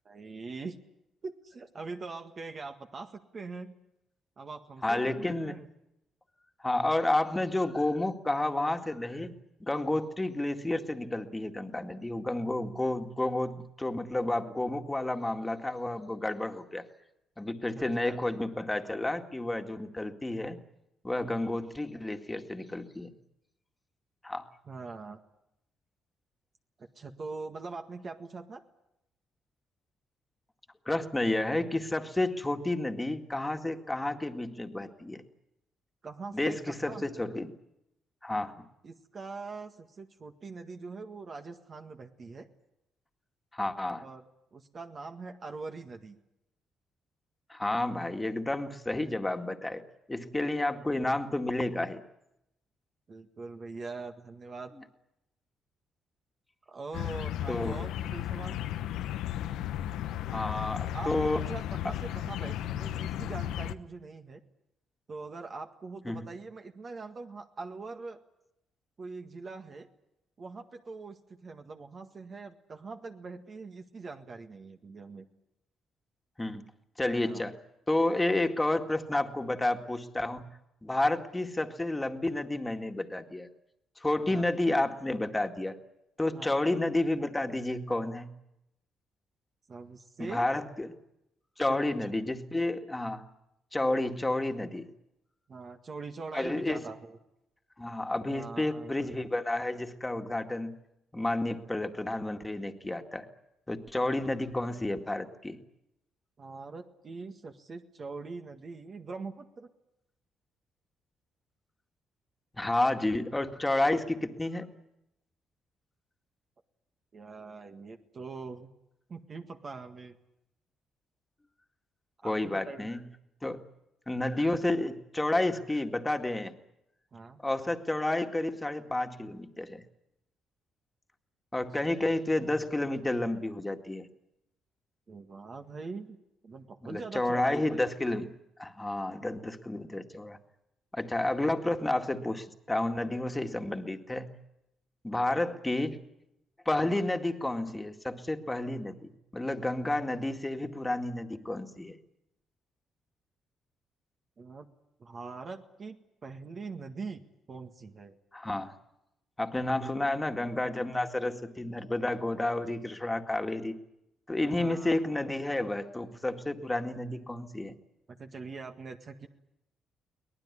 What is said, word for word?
नहीं। अभी तो आप कहे कि आप बता सकते हैं, अब आप हाँ हमसे पूछ लेकिन, रहे हैं। हाँ, और आपने जो गोमुख कहा वहां से नहीं, गंगोत्री ग्लेशियर से निकलती है गंगा नदी। वो गंगो गो गोमो जो मतलब आप गोमुख वाला मामला था वह वो गड़बड़ हो गया। अभी फिर से नए अच्छा। खोज में पता चला कि वह जो निकलती है वह गंगोत्री ग्लेशियर से निकलती है। हाँ। हाँ। अच्छा, तो मतलब आपने क्या पूछा था? प्रश्न यह है कि सबसे छोटी नदी कहाँ से कहाँ के बीच में बहती है? कहाँ से देश की कहाँ? सबसे छोटी। हाँ। इसका सबसे छोटी नदी जो है वो राजस्थान में बहती है, हाँ। और उसका नाम है अरवरी नदी। हाँ भाई, एकदम सही जवाब बताए। इसके लिए आपको इनाम तो मिलेगा ही। बिल्कुल भैया, धन्यवाद। और हाँ, तो और कोई सवाल? हाँ तो आप अरवरी कहाँ से कहाँ बहती है इसकी जानकारी मुझे नहीं है, तो अगर आपको हो तो हम्म, बताइए। मैं इतना जानता हूँ, हाँ, अलवर कोई एक जिला है, वहां पे तो वो स्थित है, मतलब वहां से है। अब कहाँ तक बहती है इसकी जानकारी नहीं है भैया हमें। हम्म, चलिए अच्छा। हाँ। तो ए, एक और प्रश्न आपको बता पूछता हूँ। भारत की सबसे लंबी नदी मैंने बता दिया, छोटी हाँ। नदी आपने बता दिया, तो हाँ। चौड़ी नदी भी बता दीजिए कौन है? सबसे भारत की चौड़ी च- नदी जिसपे, हाँ, चौड़ी चौड़ी नदी। हाँ, चौड़ी और चौड़ाई भी इस, ज्यादा है। हाँ, अभी इस पे एक हाँ। ब्रिज भी बना है जिसका उद्घाटन माननीय प्र- प्रधानमंत्री ने किया था। तो चौड़ी नदी कौन सी है भारत की? भारत की सबसे चौड़ी नदी ब्रह्मपुत्र। हाँ जी, और चौड़ाई इसकी कितनी है? या ये तो नहीं पता हमें, आप कोई ही बात बताइए। नहीं। तो नदियों से चौड़ाई इसकी बता दें। हाँ। औसत चौड़ाई करीब साढ़े पाँच किलोमीटर है, और कहीं कहीं तो ये दस किलोमीटर लंबी हो जाती है। वाह भाई, मतलब बहुत मतलब ज्यादा चौड़ाई चौड़ाई ही है। दस किलोमीटर। हाँ, दस दस किलोमीटर चौड़ा। अच्छा, अगला प्रश्न आपसे पूछता हूँ, नदियों से ही संबंधित है। भारत की पहली नदी कौन सी है? सबसे पहली नदी मतलब गंगा नदी से भी पुरानी नदी कौन सी है? और भारत की पहली नदी कौन सी है? हाँ, आपने नाम सुना है ना, गंगा जमुना सरस्वती नर्मदा गोदावरी कृष्णा कावेरी। तो इन्हीं में से हाँ। एक नदी है वह, तो सबसे पुरानी नदी कौन सी है? अच्छा चलिए, आपने अच्छा किया,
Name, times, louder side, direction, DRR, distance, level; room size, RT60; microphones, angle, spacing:
voice 1, 0.0-0.8 1.2-3.7 4.4-5.6 17.7-18.2 24.6-25.2 26.8-28.6 36.0-37.0 38.8-42.5 44.0-44.2 44.5-46.2 53.1-54.8 56.7-58.6 60.9-64.4 65.1-68.2 69.0-69.9 70.4-75.2 77.2-77.4 84.3-84.4 86.3-86.5 89.7-90.5 91.7-91.8 95.5-97.2 98.3-98.9 106.4-109.7 117.1-118.7 119.1-120.2 122.2-122.9 127.1-127.4 131.8-132.1 135.1-136.2 136.4-137.8 145.1-145.2 146.8-147.0 154.4-154.7 155.0-157.2 157.5-158.1 159.5-160.2 164.4-165.2 168.1-169.3, right 4 dB, 45° right, 5 dB, 1.8 m, -43 dB
voice 2, 4.8-5.6 6.6-16.9 17.4-20.6 21.0-23.1 24.2-24.4 30.9-35.2 36.3-37.5 38.2-38.7 43.5-44.0 47.5-49.8 50.1-52.0 57.5-57.8 60.3-61.4 66.1-66.3 76.4-76.6 77.0-77.5 77.9-80.5 80.8-83.5 84.0-85.8 86.2-88.3 90.2-90.9 91.6-93.2 93.7-94.9 96.3-96.8 97.8-100.8 101.1-103.3 103.7-105.6 112.6-114.7 122.2-123.0 123.4-123.6 124.1-126.5 127.4-129.8 131.5-134.1 136.8-138.3 138.6-140.4 140.9-144.3 145.0-146.0 146.7-152.0 158.3-158.7 159.4-163.8 164.3-167.7, left 2 dB, 15° left, 6 dB, 2.1 m, -31 dB
sound 1, 56.9-63.7, left 12 dB, 90° left, 0.9 m, -34 dB
23.5 x 18.5 x 9.9 m, 0.85 s
cardioid pair, 90°, 0 cm